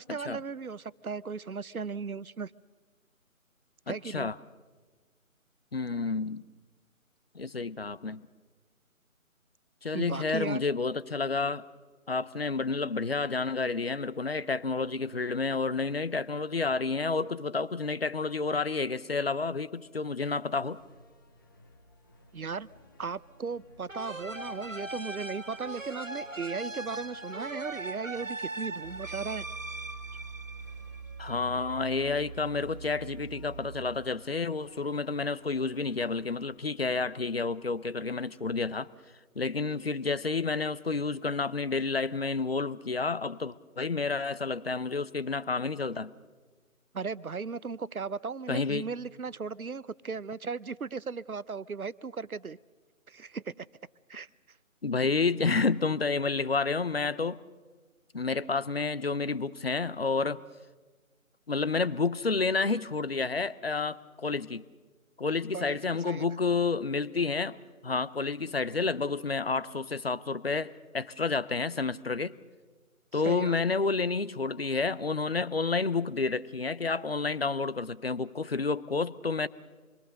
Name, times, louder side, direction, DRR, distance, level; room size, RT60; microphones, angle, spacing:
voice 1, 0.0-2.5 3.9-4.3 9.9-10.6 22.3-22.7 23.0-29.4 46.9-52.6 53.1-53.7 54.1-54.3 65.5-65.8 66.1-66.3 73.1-73.6, right 5 dB, 80° right, 20 dB, 0.8 m, -36 dB
voice 2, 3.9-4.4 5.7-6.4 7.3-8.2 9.8-11.6 12.1-20.8 31.2-38.9 39.4-46.1 48.5-48.9 54.8-57.4 58.1-60.4 61.5-64.6 65.2-67.6 67.8-72.3 73.1-79.5, left 4 dB, 45° left, 18 dB, 0.7 m, -30 dB
sound 1, 20.5-38.0, left 1 dB, 15° left, 1.1 m, -59 dB
sound 2, 23.9-31.3, right 2 dB, 65° right, 2.1 m, -40 dB
sound 3, 28.8-34.1, right 5 dB, 50° right, 1.9 m, -44 dB
26.5 x 22.5 x 6.6 m, 1.4 s
figure-of-eight pair, 155°, 42 cm